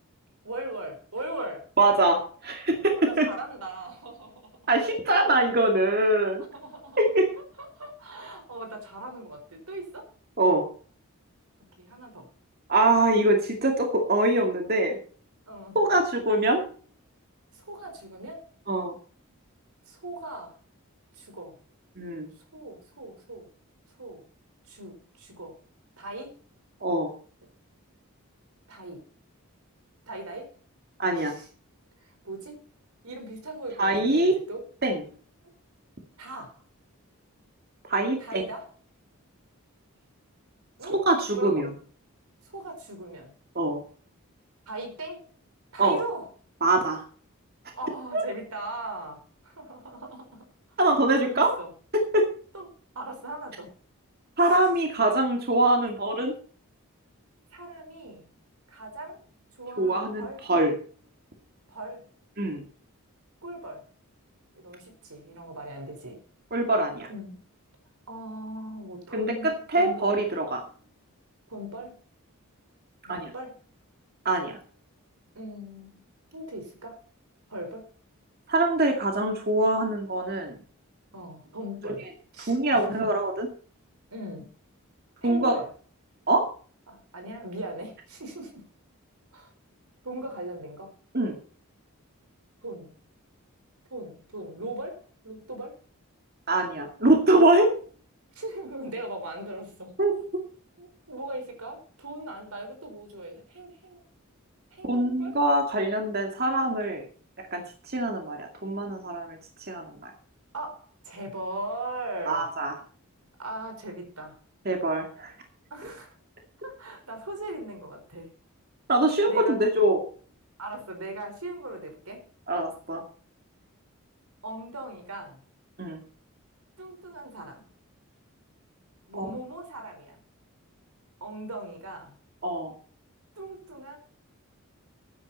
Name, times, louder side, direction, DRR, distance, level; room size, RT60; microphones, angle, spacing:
voice 1, 0.4-1.7 3.0-4.6 6.5-7.0 7.6-10.1 11.8-12.3 15.5-15.8 17.5-18.4 19.9-20.6 21.1-21.5 22.5-23.5 24.0-24.2 24.7-25.6 26.0-26.3 28.7-29.0 30.1-30.5 31.2-31.5 32.0-32.6 33.0-34.6 36.2-36.6 38.2-38.7 40.8-41.0 41.3-41.7 42.4-43.3 44.7-45.2 45.7-46.3 47.8-50.4 51.1-51.7 52.5-52.7 52.9-53.7 57.5-58.3 58.7-59.2 59.5-60.4 61.7-62.0 63.4-63.8 64.5-66.2 67.1-67.4 68.1-70.1 71.5-72.0 73.0-73.6 75.3-76.0 76.3-77.0 77.5-77.8 81.1-82.1 82.3-83.1 84.1-84.5 85.2-85.7 86.9-88.6 89.3-89.5 90.0-90.9 92.6-92.9 93.9-95.7 97.0-97.2 98.3-100.0 100.8-104.0 104.7-105.4 110.5-112.5 113.4-114.4 115.7-116.1 116.6-118.3 119.3-119.6 120.6-122.2 124.4-125.4 126.8-127.6 129.1-130.2 131.2-132.2 133.4-134.0, right 1 dB, 90° right, 5 dB, 4.9 m, -39 dB
voice 2, 1.8-3.3 4.7-6.4 7.0-7.3 10.4-10.6 12.7-15.0 15.7-16.6 18.7-19.0 22.0-22.3 26.8-27.1 31.0-31.3 33.8-34.4 34.8-35.0 37.9-38.4 40.8-41.7 43.6-43.8 45.8-46.0 46.6-47.0 48.1-48.2 50.8-51.5 52.1-52.3 54.4-56.3 59.8-60.7 62.4-62.7 66.5-67.1 69.1-69.3 69.7-70.6 73.1-73.2 74.2-74.6 78.5-80.5 81.8-81.9 82.5-83.5 85.2-85.6 86.3-86.5 91.1-91.4 96.5-97.7 100.0-100.1 104.8-107.0 107.5-109.4 109.7-110.1 112.3-112.7 114.7-115.3 118.9-120.0 122.5-123.0 125.8-126.0 129.2-129.3 132.4-132.7, right 2 dB, 45° right, 2 dB, 2.3 m, -23 dB
14.5 x 9.6 x 4.3 m, 0.42 s
head